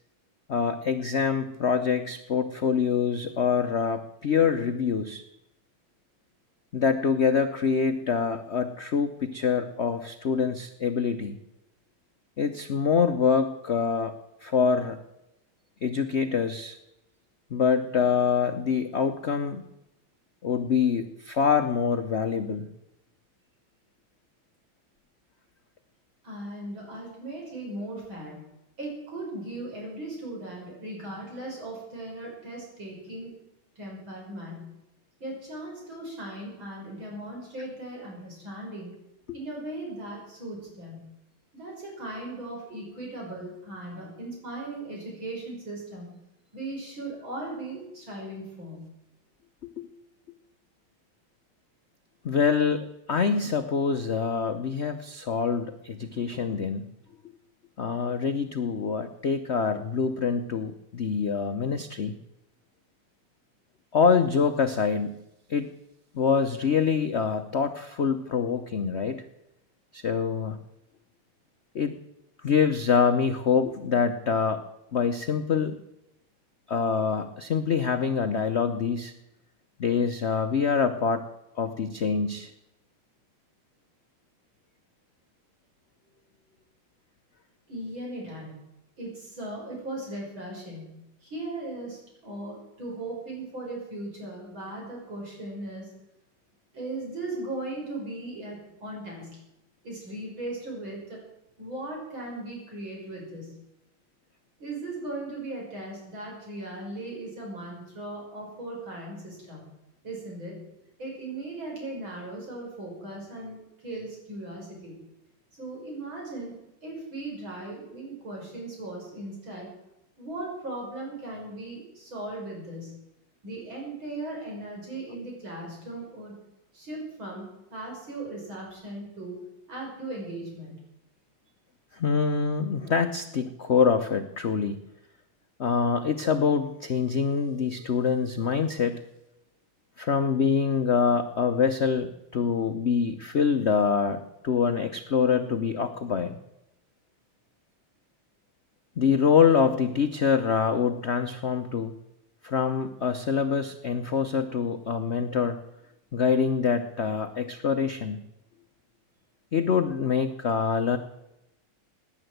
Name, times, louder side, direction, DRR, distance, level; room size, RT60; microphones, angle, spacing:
voice 1, 0.5-5.2 6.7-11.4 12.4-14.1 14.4-15.0 15.8-16.8 17.5-19.6 20.4-22.7 39.3-39.4 49.6-49.9 52.2-56.8 57.8-62.2 63.9-65.2 65.5-65.7 66.1-69.2 69.9-70.6 71.7-72.0 72.4-74.6 74.9-75.8 76.7-79.1 79.8-81.3 81.6-82.5 131.9-134.8 135.6-139.0 140.0-146.4 149.0-151.9 152.4-155.6 156.1-158.3 159.5-161.0, left 6 dB, 85° left, 8 dB, 0.5 m, -25 dB
voice 2, 26.2-28.5 28.8-33.3 33.8-34.7 35.2-38.9 39.3-41.1 41.5-46.1 46.5-48.9 87.7-88.6 89.0-95.9 96.7-99.4 99.8-101.2 101.6-103.6 104.6-109.7 110.0-110.7 111.0-115.0 115.5-116.5 116.8-119.7 120.2-123.0 123.4-126.4 126.7-129.4 129.7-130.7, right 2 dB, 70° right, -2 dB, 6.9 m, -38 dB
18.0 x 10.0 x 7.9 m, 0.89 s
omnidirectional pair, 2.3 m